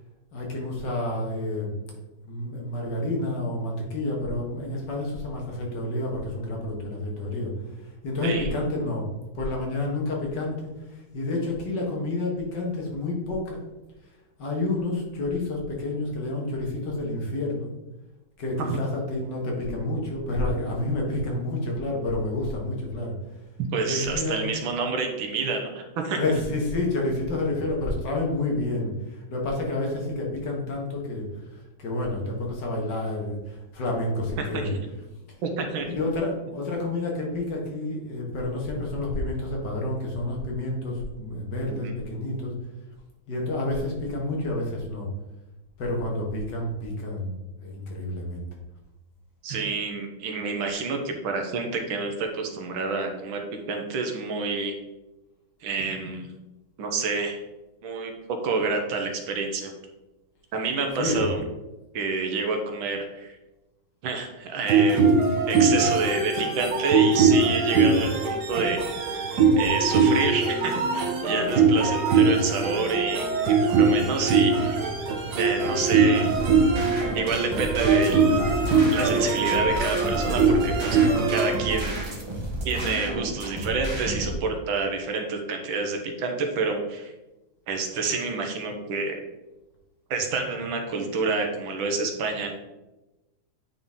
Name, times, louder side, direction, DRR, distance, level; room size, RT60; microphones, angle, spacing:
voice 1, 0.3-9.1 9.3-13.6 14.4-17.7 18.4-23.2 23.8-24.5 26.2-35.0 35.8-42.5 43.3-45.1 45.8-48.5 60.9-61.3, left 2 dB, 60° left, -1 dB, 2.0 m, -29 dB
voice 2, 23.7-26.2 34.4-34.6 35.4-35.9 41.7-41.9 49.4-54.7 55.6-56.3 56.8-57.4 57.8-59.7 60.5-61.4 61.9-63.4 64.0-65.1 65.5-68.8 69.6-74.8 75.3-76.3 77.1-78.6 78.9-81.0 81.3-82.0 82.6-87.1 87.7-89.2 90.1-92.5, right 4 dB, 85° right, 4 dB, 1.7 m, -28 dB
sound 1, 64.7-81.9, right 4 dB, 60° right, 1.3 m, -22 dB
sound 2, 76.2-84.3, right 1 dB, 20° right, 0.8 m, -32 dB
8.6 x 3.9 x 3.7 m, 1.0 s
omnidirectional pair, 2.2 m